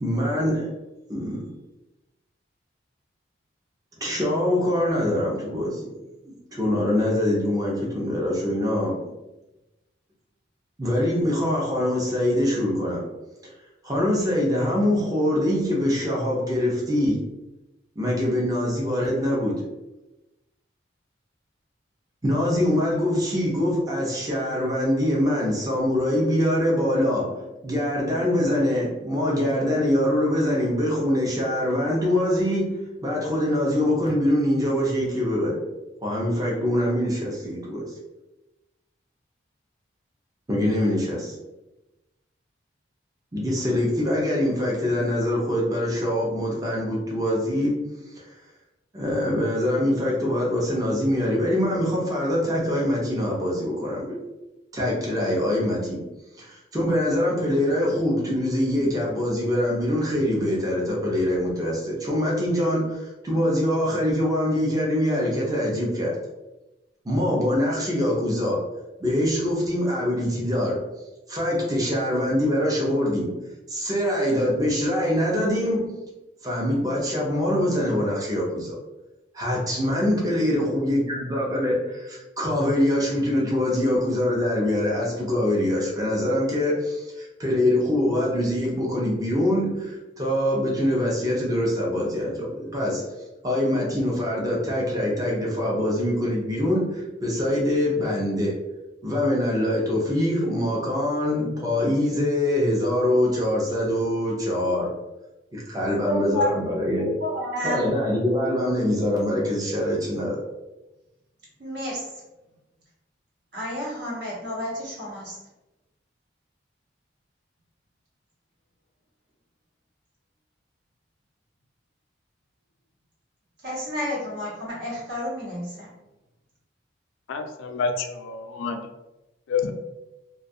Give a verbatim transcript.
من شام کار ندارم تو بازی، چون ها رو نزدید رو مایکتون دراش و اینا، ولی میخوام از خانم سعیده شروع کنم. خانم سعیده، همون خورده ای که به شهاب گرفتی مگه به نازی وارد نبود؟ نازی اومد گفت چی؟ گفت از شهروندی من سامورایی بیاره بالا، گردن بزنه، ما گردن یارو رو بزنیم بخونه شهروند تو بازی، بعد خود نازی رو بکنیم بیرون، اینجا باشه یکی رو ببره. با همین فکر به اون همین نشست دیگه تو بازی، مگه نمی نشست دیگه سلکتیو؟ اگر این فکت در نظر خودت برای شهاب متقن بود تو بازی، به نظرم این فکت رو باید واسه نازی میاری. ولی من میخوام فردا تک آی متین رو بازی بکنم بیرون، تک رای آی متین، چون به نظرم پلیرهای خوب تو روز یک از بازی برن بیرون خیلی بهتره تا پلیرهای متوسط. چون متین جان تو بازی آخری که با هم دیگه کردیم یه حرکت عجیب کرد. ما با نقش یاکوزا بهش گفتیم ابیلیتی دار، فکت شهروندی براش آوردیم، سه رای داد، بهش رای ندادیم، فهمید باید شب ما رو بزنه با نقش یاکوزا. حتما پلیر خوبیه که داخل کاوریاش میتونه تو بازی یاکوزا رو در بیاره، از تو کاوریاش. به نظرم که پلیر خوب باید روز یک بکنید بیرون تا بتونه وصیت درست از بازی انجام بده. پس آی متین و فردا تک رای تک دفاع بازی میکنید بیرون به ساید بنده و من الله توفیق. ماکان پاییز هزار و چهارصد و چهار. قلبم بذارم برای آره نه دیگه قلبم نمیذارم برای کسی شرایطی نداره. مرسی. آیا حامد نوبت شماست. کسی نیاد رو مایک، من اخطار رو می نویسم. هستم بچه ها، اومدم.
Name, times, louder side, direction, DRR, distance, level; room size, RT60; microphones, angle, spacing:
voice 1, 0.0-0.8 1.1-1.5 4.0-5.9 6.2-9.0 10.8-13.1 13.8-17.3 18.0-19.7 22.2-35.7 36.0-38.0 40.5-41.4 43.3-48.2 48.9-54.2 54.7-56.1 56.3-66.2 67.0-68.7 69.0-70.8 71.3-76.1 76.4-78.8 79.3-93.1 93.4-98.7 99.0-105.0 105.5-107.2 107.6-110.4, left 1 dB, 20° right, -4 dB, 0.5 m, -24 dB
voice 2, 106.0-106.5 107.2-107.8 111.6-112.1 113.5-115.4 123.6-125.9, left 1 dB, 60° right, -5 dB, 1.0 m, -30 dB
voice 3, 127.3-128.8 129.5-129.7, left 5 dB, 90° left, 6 dB, 0.3 m, -28 dB
2.3 x 2.3 x 2.6 m, 1.0 s
head